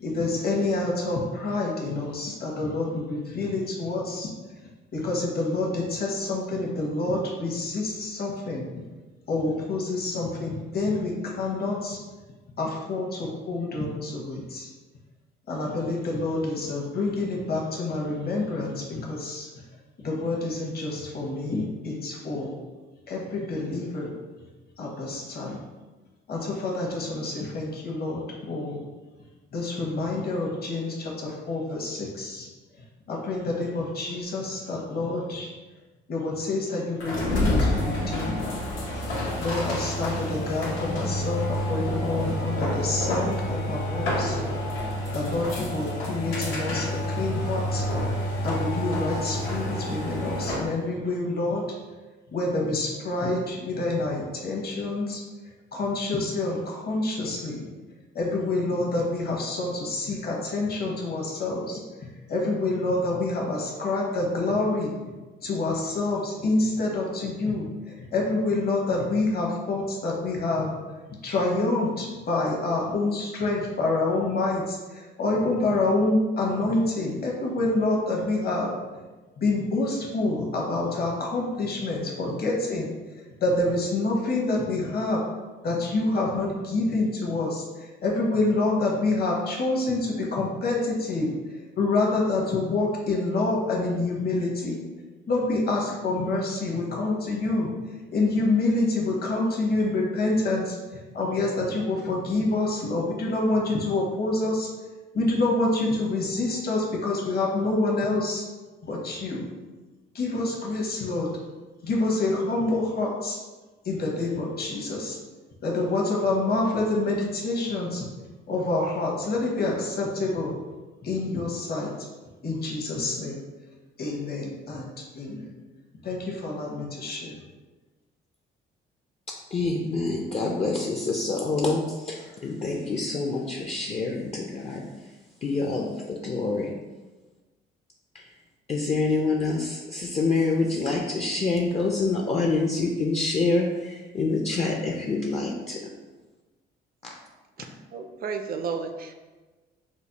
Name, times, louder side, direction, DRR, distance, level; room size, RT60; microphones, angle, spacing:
voice 1, 0.0-4.3 4.9-8.7 9.3-12.0 12.6-14.7 15.5-19.5 20.0-22.6 23.1-24.1 24.8-25.6 26.3-28.8 29.5-32.5 32.8-35.5 36.1-38.3 39.4-44.4 45.1-47.9 48.4-51.6 52.3-55.2 55.7-57.6 58.1-64.9 65.4-70.7 71.2-78.7 79.4-82.9 83.4-85.2 85.6-91.3 91.8-94.8 95.3-97.7 98.1-104.7 105.1-108.4 108.8-109.5 110.1-111.4 111.8-113.4 113.8-115.2 115.6-118.1 118.5-120.5 121.0-121.9 122.4-123.4 124.0-125.5 126.0-127.4, left 2 dB, 50° left, -1 dB, 1.0 m, -27 dB
Electric Roller Door UP, 37.0-50.7, left 1 dB, 90° left, 1.0 m, -28 dB
voice 2, 129.3-135.1 135.4-136.7 138.1-138.2 138.7-145.8, left 3 dB, 30° left, 0 dB, 0.4 m, -26 dB
voice 3, 147.6-149.1, right 5 dB, 50° right, 7 dB, 0.4 m, -33 dB
5.0 x 2.0 x 2.9 m, 1.2 s
cardioid pair, 80°, 20 cm